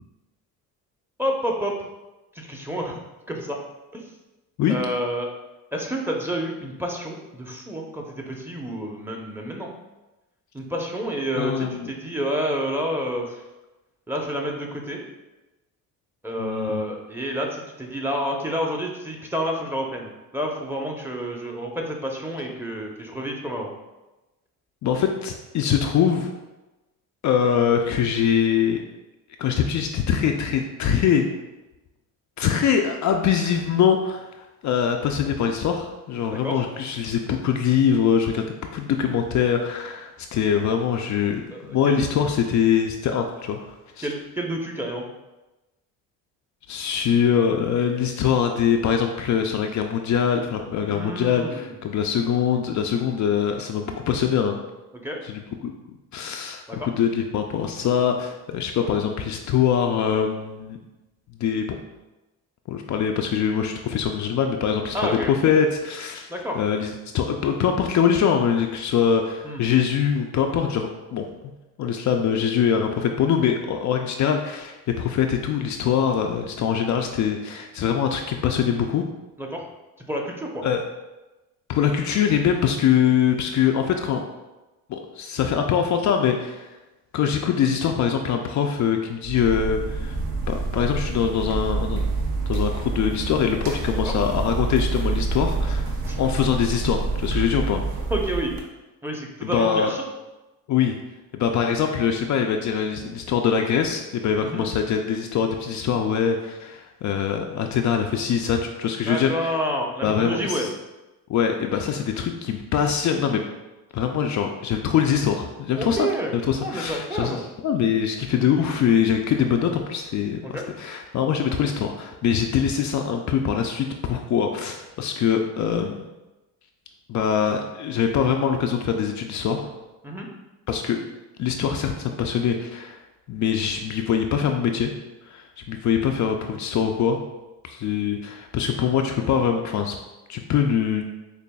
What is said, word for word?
Hop, hop, hop. Petite question, comme ça. Oui. Euh, Est-ce que t'as déjà eu une passion de fou hein, quand t'étais petit ou euh, même, même maintenant? Une passion et euh, tu sais, tu Euh, t'es dit, ouais, euh, là, euh, là, je vais la mettre de côté. Euh, et là, tu sais, tu t'es dit, là, ok, là, aujourd'hui, tu t'es dit, putain, là, faut que je la reprenne. Là, faut vraiment que je, je reprenne cette passion et que, que je revive comme avant. Bah, en fait, il se trouve euh, que j'ai... Quand j'étais petit, j'étais très, très, très, très abusivement euh, passionné par l'histoire. Genre vraiment, D'accord? je, je lisais beaucoup de livres, je regardais beaucoup de documentaires. C'était vraiment... Je... Moi, l'histoire, c'était c'était un, tu vois. Quel, quel docu, carrément? Sur euh, l'histoire des... Par exemple, euh, sur la guerre mondiale, enfin, la Première Guerre mondiale, comme la Hmm. Seconde. La Seconde, euh, ça m'a beaucoup passionné, hein. Ok, J'ai lu beaucoup, beaucoup de d'accord. livres par rapport à ça. Euh, je sais pas, par exemple, l'histoire euh, des... Bon, bon, je parlais parce que je- moi je suis de confession musulmane, mais par exemple Ah, l'histoire des ok. prophètes, D'accord. euh, l'histoire- peu, peu importe les religions, hein, que ce soit Hmm. Jésus ou peu importe, genre, bon, en islam, euh, Jésus est un prophète pour nous, mais en, en règle générale, les prophètes et tout, l'histoire, euh, l'histoire en général, c'était, c'est vraiment un truc qui me passionnait beaucoup. D'accord. C'est pour la culture, quoi. Euh, pour la culture et même parce que, parce que en fait, quand, bon, ça fait un peu enfantin, mais quand j'écoute des histoires, par exemple, un prof euh, qui me dit, euh, par, par exemple, je suis dans, dans un, dans un cours de l'histoire et le prof il commence à, D'accord. à raconter justement l'histoire en faisant des histoires. Tu vois ce que je veux dire ou pas? Ok, oui. Oui, c'est Et totalement riche. bah oui. Et bah par exemple, je sais pas, il va dire euh, l'histoire de la Grèce, et bah il va commencer à Mhm. dire des histoires, des petites histoires, ouais, euh, Athéna elle a fait ci, ça, tu, tu vois ce que je veux dire? D'accord. La Bah vraiment, mythologie, ouais. c'est- ouais, et bah ça c'est des trucs qui me passionnent. Non mais vraiment, genre, j'aime trop les histoires. J'aime trop Ok. ça, j'aime trop ça. Non, mais c'est Ça, ça- incroyable. Non, mais je kiffais de ouf et j'avais que des bonnes notes en plus. c'est- Ok. c'était- Non, moi j'aimais trop l'histoire. Mais j'ai délaissé ça un peu par la suite. Pourquoi? Parce que euh, bah, j'avais pas vraiment l'occasion de faire des études d'histoire. Mhm. Parce que l'histoire, certes, ça me passionnait, mais je m'y voyais pas faire mon métier. Je m'y voyais pas faire prof d'histoire ou quoi. C'est- Parce que pour moi, tu peux pas vraiment. Enfin, tu peux ne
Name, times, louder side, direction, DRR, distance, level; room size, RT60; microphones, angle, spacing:
voice 1, 1.2-1.8 2.3-3.0 3.3-3.6 3.9-4.1 4.7-5.3 5.7-9.7 10.5-13.4 14.1-15.0 16.2-23.7 36.3-36.6 41.5-42.0 44.0-45.1 50.8-51.7 54.9-55.2 56.7-56.9 64.9-65.3 66.3-66.6 69.4-69.6 79.4-79.6 80.0-80.6 94.0-94.1 96.0-96.2 98.1-98.5 99.0-100.0 104.4-104.6 109.0-110.7 115.8-117.5 120.4-120.6 130.0-130.3, equal, 5° right, -1 dB, 0.8 m, -29 dB
voice 2, 11.4-11.9 16.4-16.8 24.8-26.3 27.2-28.8 29.4-31.2 32.4-38.4 38.7-44.1 46.7-54.6 55.2-55.7 56.1-60.8 61.4-61.7 62.7-65.0 65.3-66.3 66.6-71.3 71.8-79.0 80.6-80.8 81.7-84.2 84.9-86.7 87.1-90.2 90.5-92.1 92.5-97.8 99.4-99.9 100.7-100.9 101.3-109.5 110.0-110.6 111.3-113.4 113.9-116.1 116.5-117.4 117.6-126.1 127.1-129.7 130.7-131.0 131.4-133.0 133.3-134.9 135.3-137.2 137.6-140.0 140.3-141.0, left 8 dB, 55° left, 4 dB, 0.4 m, -23 dB
sound 1, 89.2-98.6, right 3 dB, 70° right, 0.9 m, -27 dB
6.6 x 2.5 x 2.3 m, 1.1 s
supercardioid pair, 70°, 36 cm